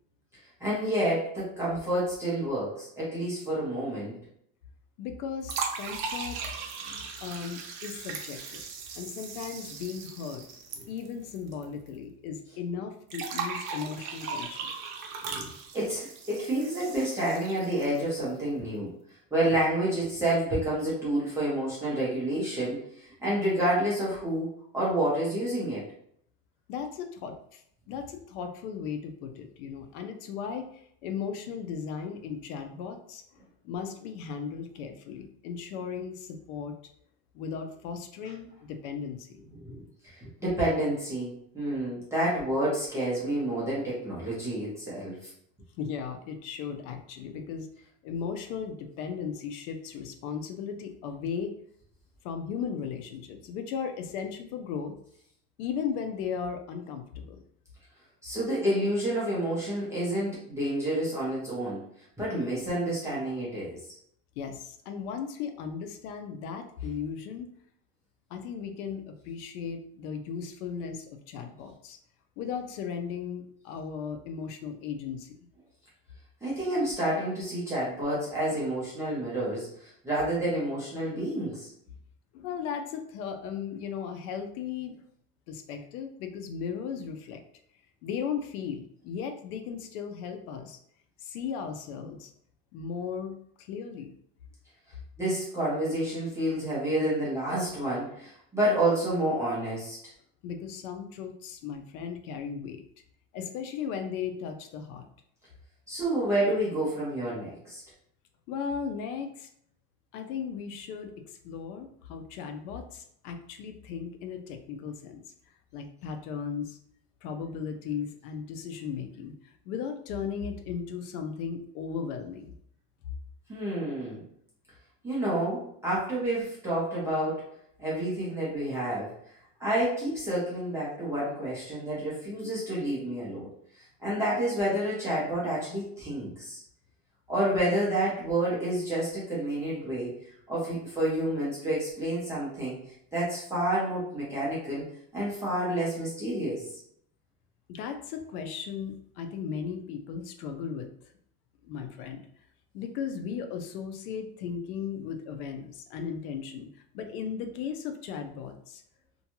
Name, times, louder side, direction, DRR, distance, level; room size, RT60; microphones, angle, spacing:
voice 1, 0.6-4.2 15.2-18.9 19.3-25.8 39.6-39.8 40.1-45.3 58.2-61.8 62.2-63.8 76.4-81.7 95.2-100.0 105.9-107.8 123.5-124.2 125.0-127.5 127.8-129.1 129.6-133.5 134.0-136.6 137.3-140.2 140.5-144.9 145.1-146.7, right 1 dB, 5° right, -8 dB, 0.4 m, -29 dB
voice 2, 5.0-8.6 8.9-10.4 10.9-14.7 26.7-27.6 27.9-33.2 33.6-36.8 37.3-39.4 45.8-47.7 48.0-51.6 52.2-54.9 55.6-57.4 64.4-67.5 68.3-72.0 72.4-75.3 82.3-85.0 85.5-87.4 88.0-90.8 91.2-92.3 92.7-94.1 100.4-102.8 103.3-105.1 108.5-109.5 110.1-115.2 115.7-116.8 117.2-122.5 147.7-150.9 151.6-152.2 152.7-158.8, left 7 dB, 70° left, 6 dB, 0.6 m, -36 dB
sound 1, 5.4-11.6 11.9-12.0 13.1-18.1, right 5 dB, 65° right, 0.7 m, -38 dB
2.6 x 2.2 x 2.8 m, 0.68 s
supercardioid pair, 155°, 46 cm